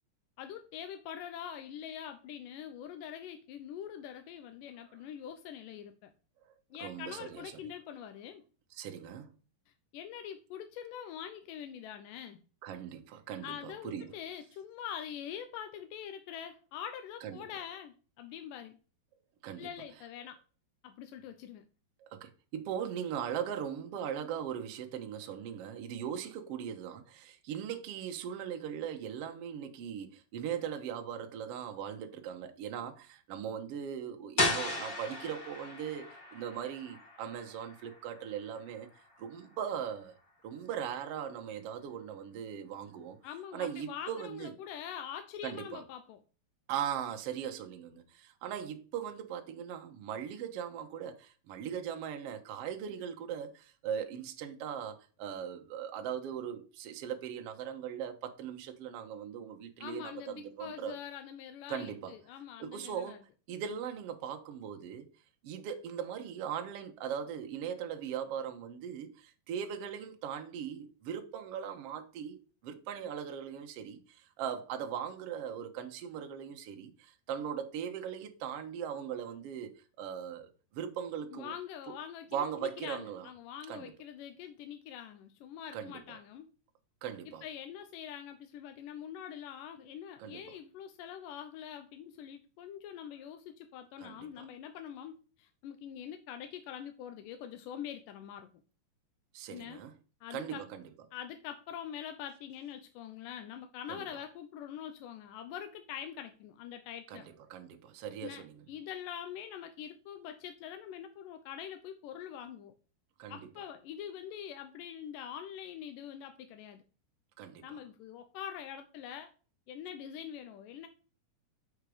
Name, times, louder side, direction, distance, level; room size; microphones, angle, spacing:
voice 1, 0.4-6.1 6.7-8.4 9.7-12.4 13.4-18.8 19.6-20.4 20.8-21.6 43.2-46.2 59.8-63.2 81.3-86.5 87.4-98.5 99.5-99.8 100.2-100.6 101.1-107.3 108.2-112.7 113.3-116.8 117.6-119.3 119.7-120.9, left 9 dB, 75° left, 2.1 m, -44 dB
voice 2, 6.8-7.4 8.7-9.3 12.6-14.1 17.2-17.5 19.4-19.7 22.0-38.9 39.2-40.2 40.4-43.2 43.5-44.5 45.4-45.8 46.7-61.0 61.7-62.1 62.6-63.2 63.5-65.1 65.4-81.5 82.3-83.3 83.7-83.9 85.7-86.2 87.0-87.4 90.2-90.5 94.0-94.4 99.3-99.9 100.3-100.8 103.9-104.0 107.1-108.6 113.2-113.5 117.4-117.8, right 8 dB, 85° right, 1.3 m, -39 dB
sound 1, 34.4-40.0, left 2 dB, 35° left, 1.5 m, -37 dB
6.4 x 5.8 x 4.9 m
omnidirectional pair, 4.3 m